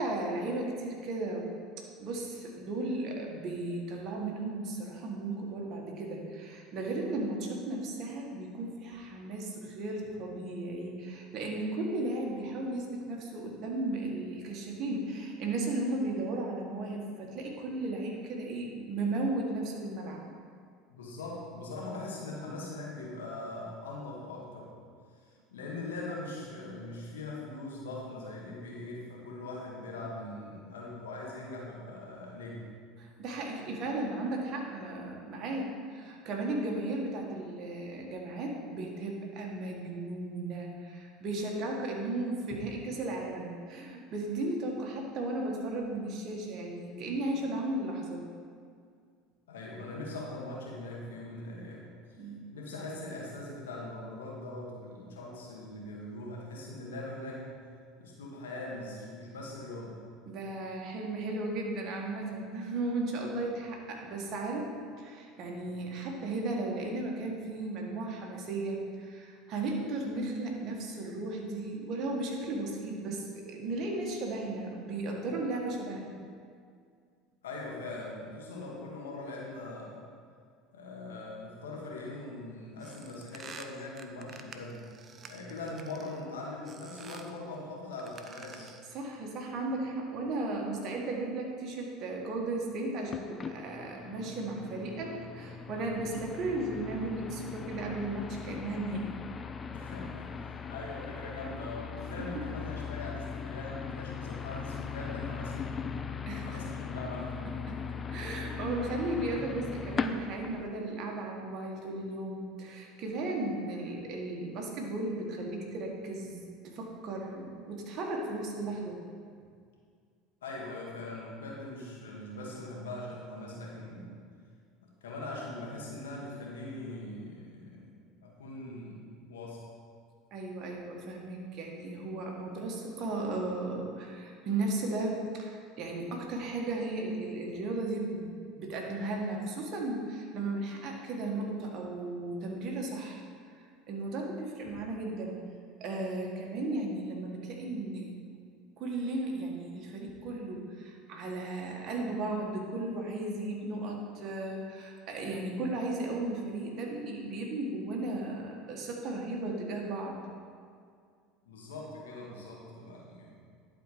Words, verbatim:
لعيبة كتير كده. بُص، دول بيطلّعوا منهم الصراحة نجوم كبار بعد كده، ده غير إن الماتشات نفسها بيكون فيها حماس غير طبيعي، لإن كل لاعب بيحاول يثبت نفسه قدّام الكشافين، الناس اللي هُم بيدوّروا على مواهب، فتلاقي كل لعيب كده إيه، مموّت نفسه في الملعب. بالضبط. بصراحة باحس إن الحماس هناك بيبقى أنضف أكتر، لإن اللعبة مش مش فيها فلوس ضخمة زي الإن بي إيه، فكل واحد بيلعب من قلبه وعايز ينجح ويبقى نجم. ده حقيقي فعلًا عندك حق معاك، كمان الجماهير بتاعة الجامعات بتبقى مجنونة، بيشجعوا كإنهم في نهائي كأس العالم، بتدّيني طاقة حتى وأنا باتفرّج من الشاشة، يعني كإني عايشة معاهم اللحظات. أيوه، أنا نفسي أحضر ماتش هناك في يوم من الأيام. إمم. نفسي أحس الإحساس بتاع المدرجات دوّة والchants اللي بيعملوها، تحس إن اللعب هناك أسلوب حياة مش مش بس رياضة. ده حلم حلو جدًا عامةً وإن شاء الله يتحقق، بس عارف يعني حتى هنا لو لقينا مكان فيه مجموعة حماسية، هنقدر نخلق نفس الروح دي ولو بشكل بسيط، بس نلاقي ناس شبهنا بيقدّروا اللعبة شبهنا. أيوه فعلًا، وخصوصًا لو كل مرّة لعبنا آآ نختار فريقين ونقسّم مسامير كده ونعمل ماتش بجد، يعني كده هنتمرّن ونتعلّم وفي نفس الوقت برضه هنحافظ على الحماس. صح، صح عندك حق، وأنا مستعدة أجيب لك تيشيرت Golden State عشان تبقى ماشية مع فريقك، وأنا ألبس Lakers ونعمل صورة كده قبل الماتش كأنها نهائي. أيوه فكرة جامدة، وممكن نعمل كمان hashtag على الإنستجرام hashtag حماس بجد حماسي حماسي في اللعب أكتر. ونخلّي الرياضة جزء كمان من حياتنا بدل القعدة على الموبايل طول اليوم، كفاية إن ال الباسكتبول بتخلّيك تركّز، تفكّر وتتحرك في نفس اللحظة. أيوه، أيوه فعلًا، وبجد مش مش بس باحبها عشان الحماس، لكن كمان عشان باحس إنها بتخلّيني أكون واثق. أيوه، أيوه فاهماك، يعني هو موضوع الثقة آآ بالنفس ده يعني أكتر حاجة هي ال ال الرياضة دي بتقدّمها لنا، خصوصًا لمّا بنحقق كده نقطة أو تمريرة صح، الموضوع ده بيفرق معانا جدًا. آآ كمان يعني لمّا بتلاقي إن كلنا يعني الفريق كله على قلب بعض، كله عايز يجيب نُقط، آآ يعني كله عايز يقوّم الفريق، ده بي بيبني جوانا ثقة رهيبة تجاه بعض. بالضبط كده، بالضبط، ويعني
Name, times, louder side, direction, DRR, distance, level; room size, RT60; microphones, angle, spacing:
voice 1, 0.0-1.5 2.0-20.2 33.0-48.2 52.2-52.4 60.3-64.7 65.0-76.1 88.9-99.2 102.2-102.4 106.3-106.6 107.7-119.0 130.3-138.3 138.6-143.2 143.9-145.4 145.8-148.1 148.8-160.2, right 2 dB, 50° right, 0 dB, 1.7 m, -35 dB
voice 2, 20.9-24.7 25.2-32.7 49.5-51.9 52.5-57.5 58.0-60.0 77.4-80.0 80.7-84.8 85.3-88.8 99.7-105.7 106.5-107.5 120.4-124.2 125.0-128.0 128.2-129.6 161.5-163.4, left 2 dB, 85° left, -3 dB, 1.8 m, -41 dB
sound 1, 82.8-86.2 86.7-87.4 87.9-88.9, right 5 dB, 35° right, 0.7 m, -49 dB
sound 2, 93.1-110.6, left 6 dB, 30° left, 0.5 m, -39 dB
11.0 x 4.5 x 4.9 m, 2.2 s
hypercardioid pair, 80°, 0 cm